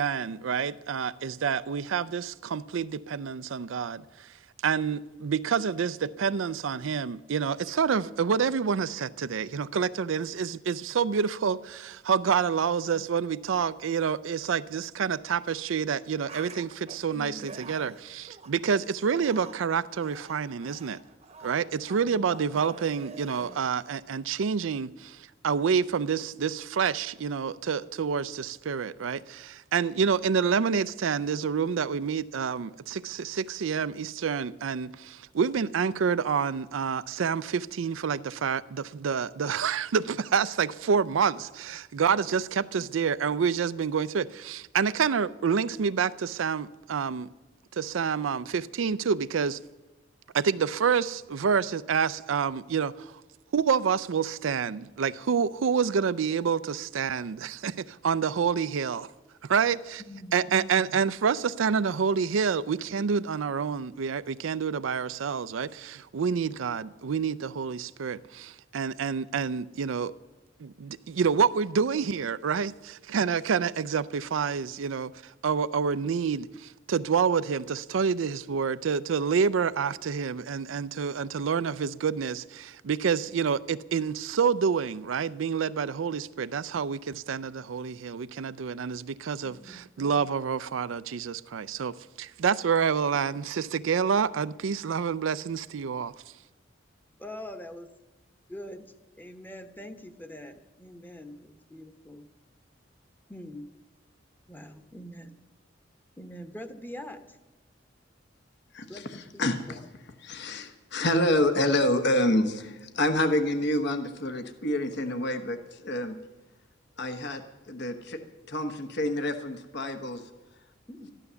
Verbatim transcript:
And right, uh, is that we have this complete dependence on God. And because of this dependence on him, you know, it's sort of what everyone has said today, you know, collectively. It's, it's, it's so beautiful how God allows us when we talk, you know, it's like this kind of tapestry that, you know, everything fits so nicely together. Because it's really about character refining, isn't it? Right? It's really about developing, you know, uh, and, and changing away from this, this flesh, you know, to, towards the spirit, right? And, you know, in the lemonade stand, there's a room that we meet um, at six a.m. Eastern, and we've been anchored on uh, Psalm fifteen for like the, fa- the, the, the, the past like four months. God has just kept us there, and we've just been going through it. And it kind of links me back to Psalm, um, to Psalm um, fifteen too, because I think the first verse is asked, um, you know, who of us will stand? Like, who who is going to be able to stand on the holy hill? Right? And, and and for us to stand on the holy hill, we can't do it on our own. We we can't do it by ourselves, right? We need God. We need the Holy Spirit. And and and you know, you know what we're doing here, right? Kind of kind of exemplifies, you know, our our need to dwell with him, to study his word, to, to labor after him, and, and to and to learn of his goodness. Because, you know, it, in so doing, right, being led by the Holy Spirit, that's how we can stand at the holy hill. We cannot do it, and it's because of the love of our Father, Jesus Christ. So that's where I will land. Sister Gayla, and peace, love, and blessings to you all. Oh, that was good. Amen. Thank you for that. Amen. It's beautiful. Hmm. Wow. Amen. Amen. Brother Biat. Hello, hello. Um, I'm having a new wonderful experience in a way, but um, I had the Ch- Thompson Chain Reference Bibles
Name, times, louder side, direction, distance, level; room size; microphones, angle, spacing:
voice 1, 0.0-4.3 4.6-21.0 21.4-25.2 25.4-47.3 47.7-49.6 50.3-53.1 53.5-59.1 59.4-60.0 60.3-70.1 70.6-96.1, right 6 dB, 85° right, 0.4 m, -28 dB
sound 1, 15.7-15.8 16.1-17.0 17.4-23.6, right 4 dB, 35° right, 0.9 m, -48 dB
voice 2, 17.1-17.9 42.8-42.9 60.0-60.4 89.4-89.8 97.2-97.9 98.5-102.3 103.3-103.7 104.5-105.4 106.2-107.4 108.9-109.8 120.9-121.1, left 1 dB, 10° left, 0.9 m, -44 dB
voice 3, 109.4-109.8 110.2-116.2 117.0-117.4 117.7-118.2 118.5-120.2, left 1 dB, 60° left, 1.1 m, -27 dB
13.5 x 12.0 x 6.9 m
head